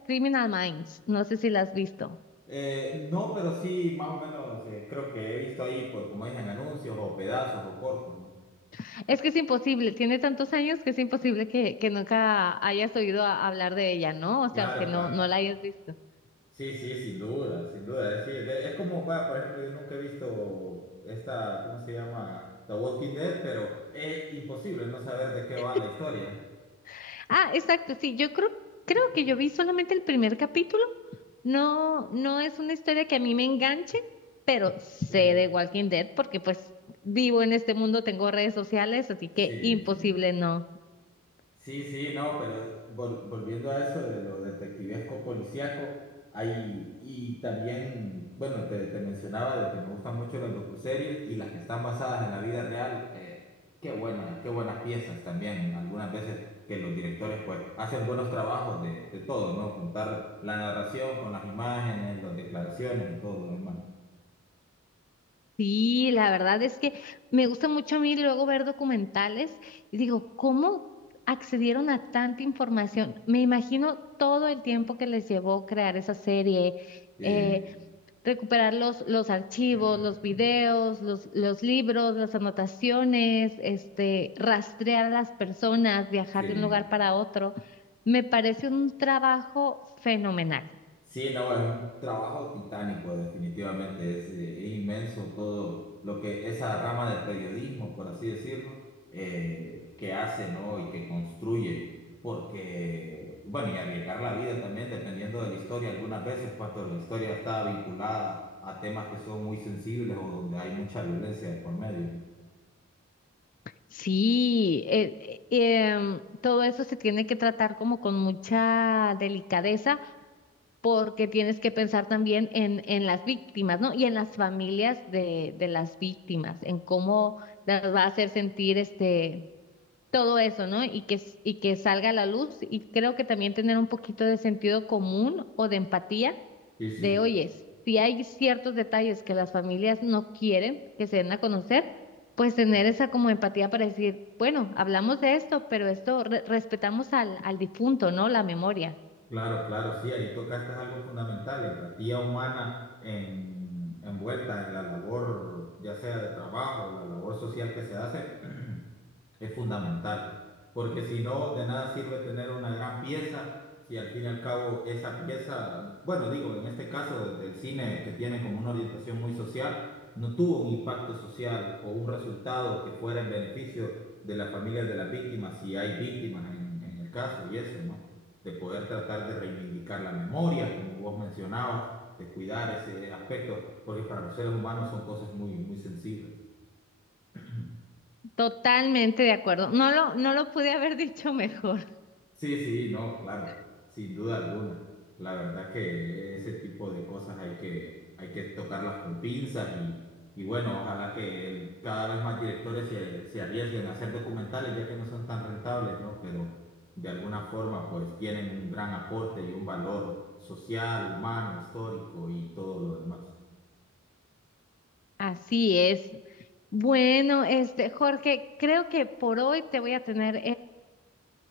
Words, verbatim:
Criminal Minds, no sé si la has visto. Eh, no, pero sí, más o menos eh, creo que he visto ahí, pues como dicen, anuncios o pedazos o cortos, ¿no? Es que es imposible, tiene tantos años que es imposible que, que nunca hayas oído a- hablar de ella, ¿no? O sea, aunque Claro, no, claro. no la hayas visto. Sí, sí, sin duda, sin duda. Es, sí, de- es como, va, por ejemplo, yo nunca he visto esta, ¿cómo se llama? The Walking Dead, pero es imposible no saber de qué va la historia. Ah, exacto, sí, yo creo, creo que yo vi solamente el primer capítulo. No, no es una historia que a mí me enganche, pero sé Sí, de Walking Dead porque pues vivo en este mundo, tengo redes sociales, así que sí, sí. imposible no. Sí, sí, no, pero vol- volviendo a eso de lo detectivesco policíaco, hay, y también, bueno, te, te mencionaba de que me gustan mucho las docuseries y las que están basadas en la vida real, eh, qué buenas, qué buenas piezas también, algunas veces que los directores pues hacen buenos trabajos de, de todo, ¿no? Juntar la narración con las imágenes, las declaraciones y todo lo demás. Sí, la verdad es que me gusta mucho a mí luego ver documentales y digo, ¿cómo accedieron a tanta información? Me imagino todo el tiempo que les llevó crear esa serie, Sí, eh, recuperar los, los archivos, los videos, los, los libros, las anotaciones, este, rastrear a las personas, viajar de un lugar sí. para otro. Me parece un trabajo fenomenal. Sí, no, es un trabajo titánico, definitivamente. Es, eh, es inmenso todo lo que esa rama del periodismo, por así decirlo, eh, que hace, ¿no? Y que construye. Porque, bueno, y arriesgar la vida también, dependiendo de la historia, algunas veces cuando la historia está vinculada a temas que son muy sensibles o donde hay mucha violencia de por medio. Sí, eh, eh, em, todo eso se tiene que tratar como con mucha delicadeza porque tienes que pensar también en, en las víctimas, ¿no? Y en las familias de, de las víctimas, en cómo las va a hacer sentir este, todo eso, ¿no? Y que, s- y que salga a la luz. Y creo que también tener un poquito de sentido común o de empatía, Sí, de, sí. oye, si hay ciertos detalles que las familias no quieren que se den a conocer, pues tener esa como empatía para decir, bueno, hablamos de esto, pero esto re- respetamos al, al difunto, ¿no? La memoria. Claro, claro, sí, ahí tocaste algo fundamental, la empatía humana en, envuelta en la labor, ya sea de trabajo o la labor social que se hace, es fundamental, porque si no, de nada sirve tener una gran pieza si al fin y al cabo esa pieza, bueno, digo, en este caso del cine que tiene como una orientación muy social, no tuvo un impacto social o un resultado que fuera en beneficio de las familias de las víctimas, si hay víctimas en, en el caso y eso, ¿no? De poder tratar de reivindicar la memoria, como vos mencionabas, de cuidar ese aspecto, porque para los seres humanos son cosas muy, muy sensibles. Totalmente de acuerdo. No lo, no lo pude haber dicho mejor. Sí, sí, no, claro, sin duda alguna. La verdad que ese tipo de cosas hay que, hay que tocarlas con pinzas y, y bueno, ojalá que el- cada vez más directores se, se arriesguen a hacer documentales ya que no son tan rentables, ¿no? Pero de alguna forma pues tienen un gran aporte y un valor social, humano, histórico y todo lo demás. Así es. Bueno, este, Jorge, creo que por hoy te voy a tener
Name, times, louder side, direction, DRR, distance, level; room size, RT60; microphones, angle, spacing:
voice 1, 0.0-2.2 8.7-15.7 26.9-28.5 28.9-30.9 31.4-34.0 34.5-36.6 37.0-40.6 65.6-70.8 71.3-77.0 77.2-77.6 78.2-87.5 88.1-89.8 90.0-90.6 113.9-120.0 120.8-129.4 130.1-131.2 131.4-136.4 137.0-137.5 137.9-141.9 142.4-149.0 188.4-191.8 215.2-216.2 216.7-220.5, left 5 dB, 40° left, 17 dB, 0.3 m, -26 dB
voice 2, 2.5-8.3 14.5-15.2 16.5-22.4 22.7-26.4 35.1-35.4 39.5-40.2 41.6-45.9 46.3-53.4 53.8-56.4 56.7-63.9 77.2-77.6 79.7-80.0 80.3-80.4 86.4-86.7 91.1-98.8 99.1-101.8 102.2-112.2 136.8-137.1 149.3-152.7 153.0-158.8 159.4-160.2 160.7-163.5 163.9-169.8 170.1-173.9 174.2-178.0 178.4-181.8 182.2-186.3 187.3-187.7 192.4-193.5 193.9-194.8 195.2-197.9 198.2-200.0 200.4-206.5 207.0-210.1 210.4-213.2, left 1 dB, 20° left, -4 dB, 1.6 m, -34 dB
21.5 x 16.0 x 3.2 m, 1.4 s
head